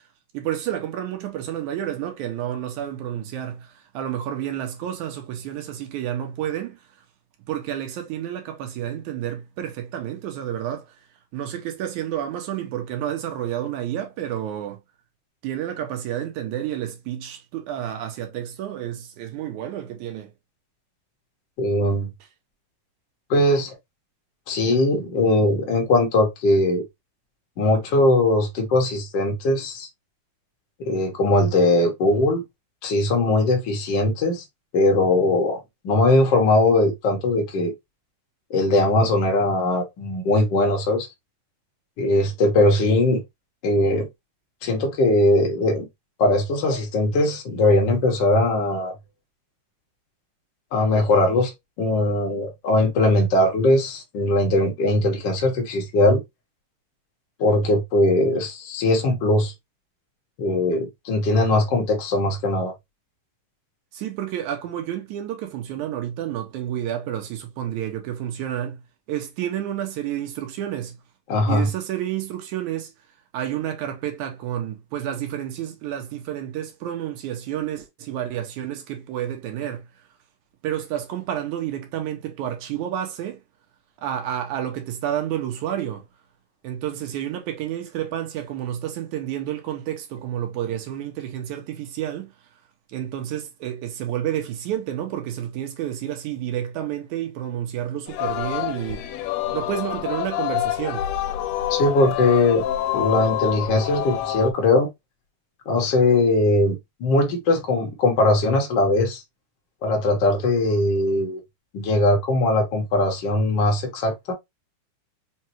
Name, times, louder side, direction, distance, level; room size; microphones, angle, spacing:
voice 1, 0.3-6.8 7.5-11.0 11.3-14.8 15.4-20.3 63.9-68.8 69.1-71.0 71.5-72.9 73.3-79.9 80.6-83.4 84.0-86.1 86.6-92.3 92.9-99.1 99.5-101.1, right 11 dB, 75° right, 2.1 m, -30 dB
voice 2, 21.6-22.1 23.3-23.7 24.5-26.8 27.6-29.9 30.8-32.4 32.8-34.4 34.7-35.6 35.8-37.7 38.5-41.1 42.0-43.2 43.6-44.1 44.6-45.9 46.2-48.9 50.7-51.5 51.8-56.2 57.4-59.5 60.4-62.7 71.3-71.7 101.7-102.6 102.9-104.9 105.6-109.2 109.8-111.4 111.7-114.3, left 2 dB, 65° left, 1.1 m, -20 dB
Singing, 98.1-104.5, left 12 dB, 90° left, 2.3 m, -27 dB
5.5 x 2.3 x 2.9 m
omnidirectional pair, 3.8 m